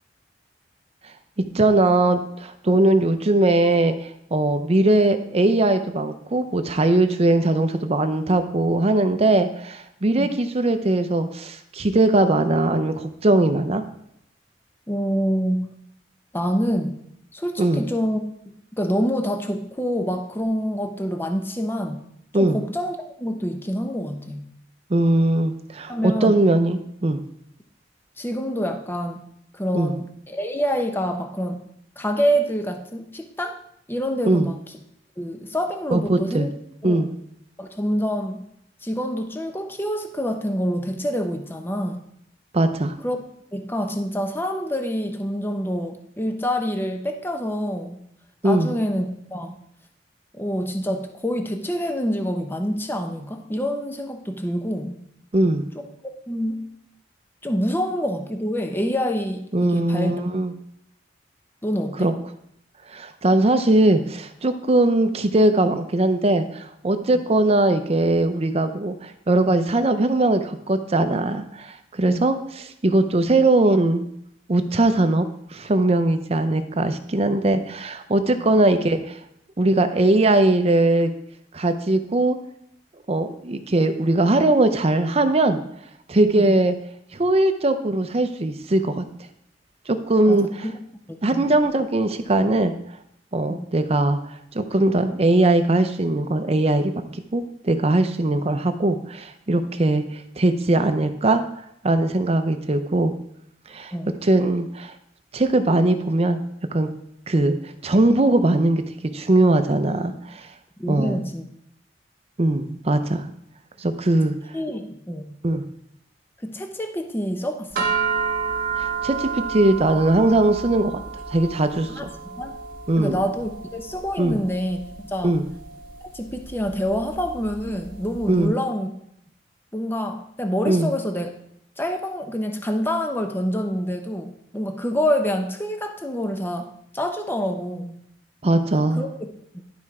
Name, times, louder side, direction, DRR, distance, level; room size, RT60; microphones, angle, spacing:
voice 1, 1.5-13.8 17.6-17.8 22.3-22.6 24.9-27.2 29.7-29.9 34.3-34.5 35.9-36.5 36.8-37.1 42.5-42.9 48.4-48.7 55.3-55.7 59.5-60.5 62.0-62.1 62.9-72.4 72.8-74.1 74.5-75.3 75.5-79.2 79.6-81.1 81.5-82.4 83.1-85.6 86.1-86.7 87.1-89.0 89.9-90.6 91.2-92.7 93.3-96.9 97.3-101.4 101.8-103.1 103.7-103.9 104.2-104.9 105.3-106.4 106.7-106.9 107.3-107.6 107.8-108.8 109.1-110.5 110.9-111.2 112.4-113.2 113.8-114.3 115.4-115.6 118.8-120.9 121.3-121.9 122.9-123.2 124.2-124.4 125.2-125.4 128.3-128.6 130.7-130.9 138.4-139.1, right 2 dB, 35° right, 9 dB, 0.6 m, -20 dB
voice 2, 14.9-15.7 16.3-17.0 17.3-18.2 18.7-22.1 22.3-24.5 25.9-26.4 28.2-29.2 29.5-31.6 32.0-33.6 33.9-34.6 35.2-36.5 36.8-37.2 37.6-38.4 38.8-42.0 43.0-43.2 43.5-48.0 48.4-49.6 50.3-55.0 55.7-55.9 56.3-56.6 57.4-60.2 61.6-62.1 72.1-72.2 78.4-78.5 86.3-86.6 90.2-90.7 91.1-91.5 93.5-93.7 103.9-104.1 110.8-111.5 114.5-115.4 116.4-117.9 121.9-122.6 123.0-124.8 125.1-125.3 126.1-128.9 129.7-131.3 131.8-138.0 139.0-139.3, equal, 10° left, 4 dB, 0.8 m, -26 dB
sound 1, 117.8-128.2, right 5 dB, 55° right, 1.5 m, -31 dB
11.5 x 4.3 x 4.8 m, 0.75 s
head